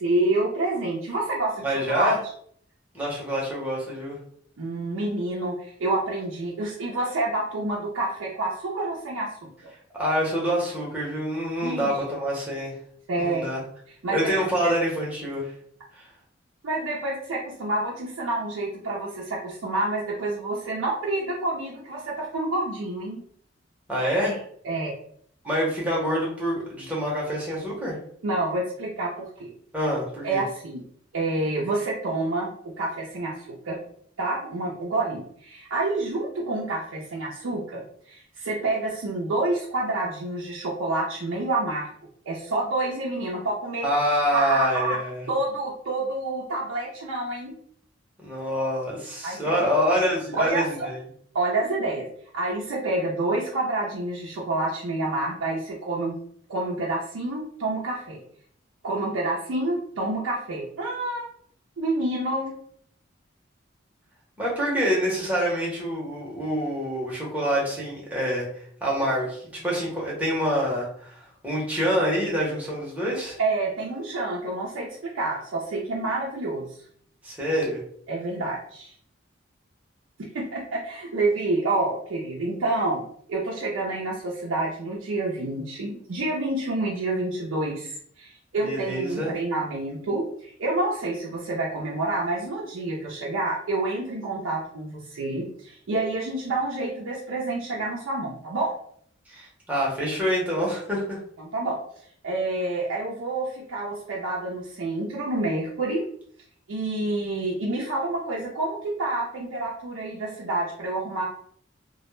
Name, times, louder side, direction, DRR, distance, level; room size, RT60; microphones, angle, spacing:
voice 1, 0.0-2.1 4.6-9.7 11.6-11.9 13.1-13.4 14.0-14.3 14.6-14.7 16.6-23.2 24.6-24.9 28.2-29.5 30.2-30.8 31.1-33.8 34.2-41.9 42.3-43.9 44.3-45.0 45.3-47.5 49.2-49.7 50.4-50.9 51.3-52.1 52.3-56.1 56.5-58.2 58.8-61.3 61.8-62.5 73.4-76.8 78.1-78.9 80.2-83.0 83.3-98.7 101.4-106.0 106.7-111.3, right 2 dB, 80° right, -4 dB, 0.5 m, -28 dB
voice 2, 1.6-2.2 2.9-4.2 9.9-12.7 13.2-13.6 14.1-15.5 15.9-16.0 23.9-24.4 25.4-28.0 29.7-30.4 43.8-45.3 48.2-51.0 64.4-73.4 77.2-77.8 88.6-89.4 99.3-101.2, equal, 5° right, -5 dB, 0.7 m, -26 dB
2.2 x 2.0 x 3.1 m, 0.63 s
head